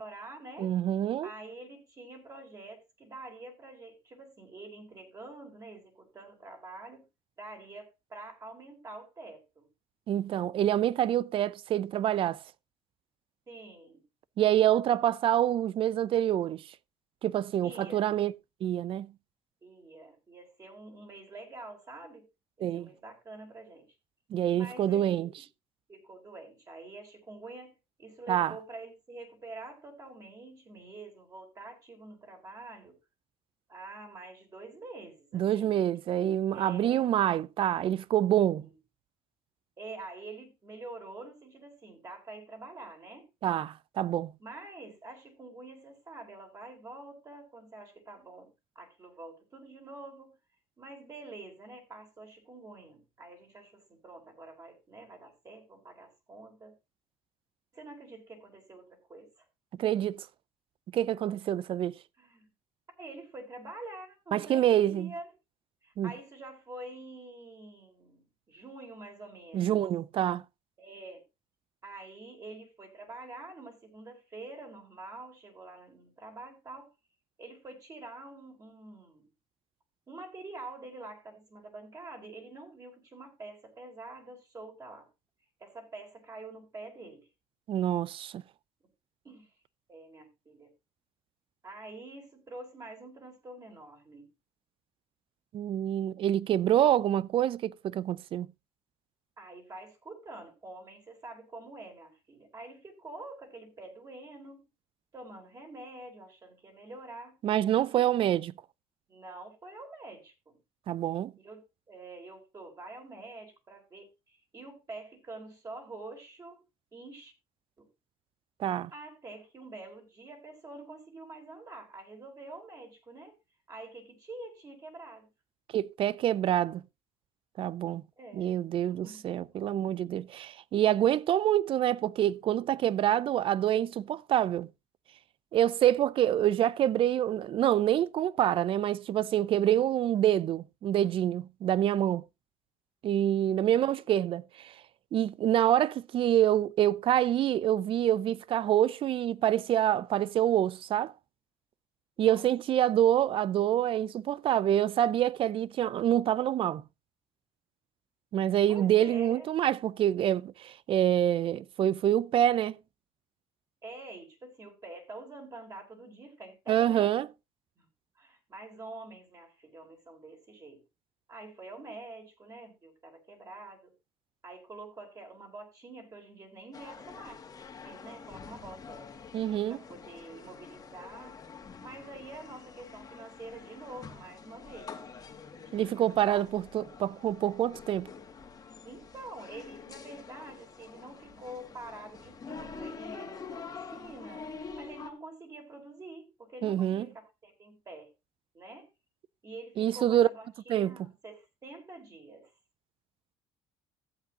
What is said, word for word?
melhorar, né? Uhum. Aí ele tinha projetos que daria pra gente, tipo assim, ele entregando, né, executando o trabalho, daria para aumentar o teto. Então, ele aumentaria o teto se ele trabalhasse. Sim, E aí ia ultrapassar os meses anteriores. Tipo assim, o ia, faturamento ia, né? ia, ia ser um, um mês legal, sabe? Ia ser um Sim. mês bacana pra gente. E aí ele ficou Mas aí doente. ficou doente. Aí a chikungunya, isso levou Tá. para ele se recuperar totalmente mesmo, voltar ativo no trabalho há mais de dois meses, Dois assim. meses. Aí abril, É, maio. Tá. Ele ficou bom. é, aí ele melhorou no sentido assim, dá para ir trabalhar, né? Tá. Tá bom. Mas a chikungunya, você sabe, ela vai e volta, quando você acha que tá bom, aquilo volta tudo de novo. Mas beleza, né? Passou a chikungunya. Aí a gente achou assim, pronto, agora vai, né? Vai dar certo, vamos pagar as contas. Você não acredita que aconteceu outra coisa? Acredito. O que que aconteceu dessa vez? Aí ele foi trabalhar no Mas que mesmo mês? dia. Hum, Aí isso já foi em junho, mais ou menos. Junho, tá. É, aí ele foi trabalhar numa segunda-feira, normal, chegou lá no no trabalho e tal. Ele foi tirar um, um, um material dele lá que estava em cima da bancada e ele não viu que tinha uma peça pesada solta lá. Essa peça caiu no pé dele. Nossa. É, minha filha. Aí isso trouxe mais um transtorno enorme. Menino, ele quebrou alguma coisa? O que que foi que aconteceu? Aí vai escutando. Homem, você sabe como é, minha filha. Aí ele ficou com aquele pé doendo, tomando remédio, achando que ia melhorar. Mas não foi ao médico. Não foi ao médico. Tá bom. E eu, é, eu tô, vai ao médico para ver. E o pé ficando só roxo e inchado. Tá. Até que um belo dia a pessoa não conseguiu mais andar. Aí resolveu ir ao médico, né? Aí o que que tinha? Tinha quebrado. Que pé quebrado. Tá bom. É. Meu Deus do céu, pelo amor de Deus. E aguentou muito, né? Porque quando tá quebrado, a dor é insuportável. Eu sei porque eu já quebrei, o- não, nem compara, né? Mas tipo assim, eu quebrei um dedo, um dedinho da minha mão, e na minha mão esquerda. E na hora que, que eu, eu caí, eu vi, eu vi ficar roxo e parecia, parecia o osso, sabe? E eu Nossa, senti a dor, a dor é insuportável. Eu sabia que ali tinha, não estava normal. Mas aí o pois dele é. muito mais, porque é, é, foi, foi o pé, né? É, e tipo assim, o pé tá usando para andar todo dia, ficar em pé, né? Aham. Mas homens, minha filha, homens são desse jeito. Aí foi ao médico, né? Viu que estava quebrado. Aí colocou aquela, uma botinha, porque hoje em dia nem engessa mais. Eles, né, colocam uma bota para Uhum. poder imobilizar. Mas aí a nossa questão financeira, de novo, mais uma vez. Ele ficou parado por, to- por, por quanto tempo? Então, ele, na verdade, assim, ele não ficou parado de tudo. Ele tinha oficina, mas ele não conseguia produzir, porque ele não conseguia Uhum. ficar muito tempo em pé, né? E ele ficou Isso com essa durou quanto botinha tempo? sessenta dias.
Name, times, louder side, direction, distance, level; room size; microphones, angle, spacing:
voice 1, 0.0-0.7 1.2-7.1 7.4-9.7 13.5-14.0 17.6-18.2 19.6-22.2 22.6-23.8 24.5-25.3 25.9-33.0 33.7-35.8 36.5-37.1 38.5-38.7 39.8-43.3 44.4-48.5 48.8-50.3 50.8-56.8 57.7-59.5 62.2-62.5 63.0-65.3 65.8-69.8 70.8-71.2 71.8-76.9 77.4-79.3 80.1-85.1 85.6-87.3 89.2-89.5 89.9-90.7 91.6-94.3 99.4-104.7 105.1-107.4 108.0-108.1 109.1-110.6 111.4-116.6 116.9-117.3 117.8-117.9 118.9-123.3 123.7-125.3 128.2-128.6 128.9-129.4 143.5-144.0 152.2-152.8 158.7-159.5 163.8-167.1 167.8-167.9 168.2-170.8 171.3-173.9 174.4-177.4 177.8-179.1 179.6-181.4 181.8-184.9 185.5-186.5 188.8-194.5 194.7-198.1 198.5-198.9 199.4-202.5, right 2 dB, 30° right, 3.8 m, -47 dB
voice 2, 0.6-1.3 10.1-12.4 14.4-16.6 17.2-18.3 18.6-19.1 22.6-22.9 24.3-25.3 28.3-28.5 35.3-38.7 43.4-44.3 59.8-60.3 60.9-61.9 64.3-65.1 66.0-66.1 69.5-70.4 87.7-88.4 95.5-98.5 107.4-108.5 110.9-111.3 118.6-118.9 125.7-126.8 127.6-128.0 128.3-134.7 135.5-142.2 143.0-144.7 145.1-151.1 152.2-156.8 158.3-162.8 166.7-167.3 179.3-179.8 185.7-188.1 196.6-197.1 199.8-200.3 200.7-200.9, right 11 dB, 45° right, 0.4 m, -26 dB
sound 1, 176.7-195.1, left 5 dB, 30° left, 1.9 m, -46 dB
14.5 x 8.0 x 2.8 m
cardioid pair, 120°, 12 cm